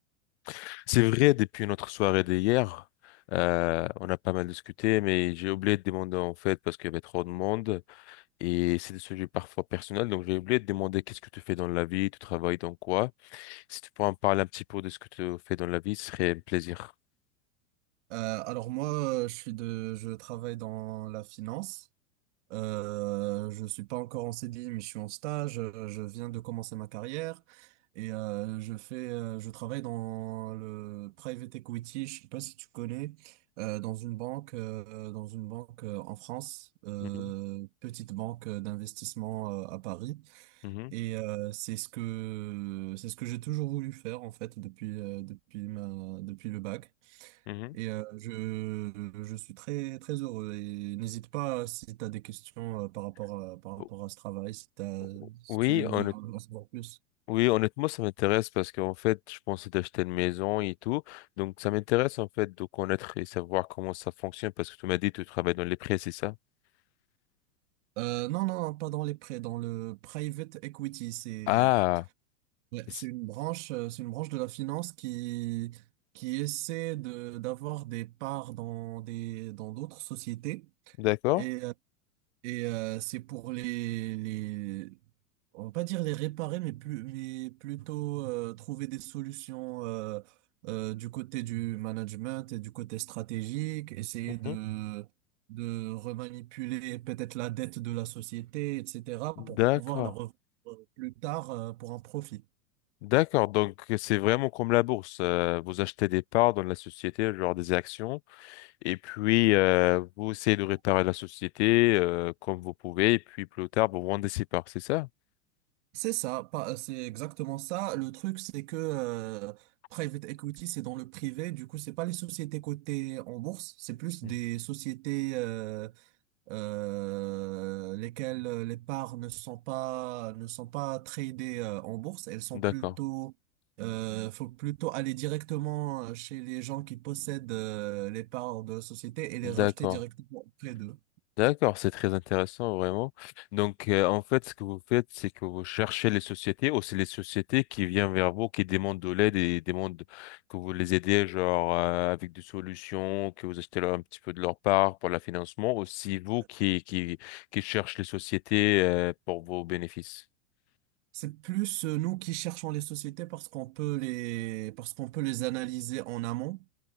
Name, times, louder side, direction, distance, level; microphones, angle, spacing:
voice 1, 0.5-16.9 37.0-37.3 40.6-40.9 47.5-47.8 53.8-53.9 55.5-56.1 57.3-66.3 71.5-72.0 72.9-73.0 81.0-81.4 94.5-94.6 99.6-100.1 103.0-115.1 132.5-132.9 139.4-140.0 141.4-160.2, left 20 dB, 55° left, 0.5 m, -28 dB
voice 2, 18.1-21.9 22.5-47.4 47.7-57.0 68.0-71.7 72.7-75.8 76.1-81.0 81.4-81.7 82.4-85.0 85.5-90.3 90.6-95.1 95.5-100.3 100.6-102.4 115.9-126.1 126.5-133.3 133.8-141.0 161.1-166.6, right 19 dB, 60° right, 2.4 m, -36 dB
hypercardioid pair, 115°, 40 cm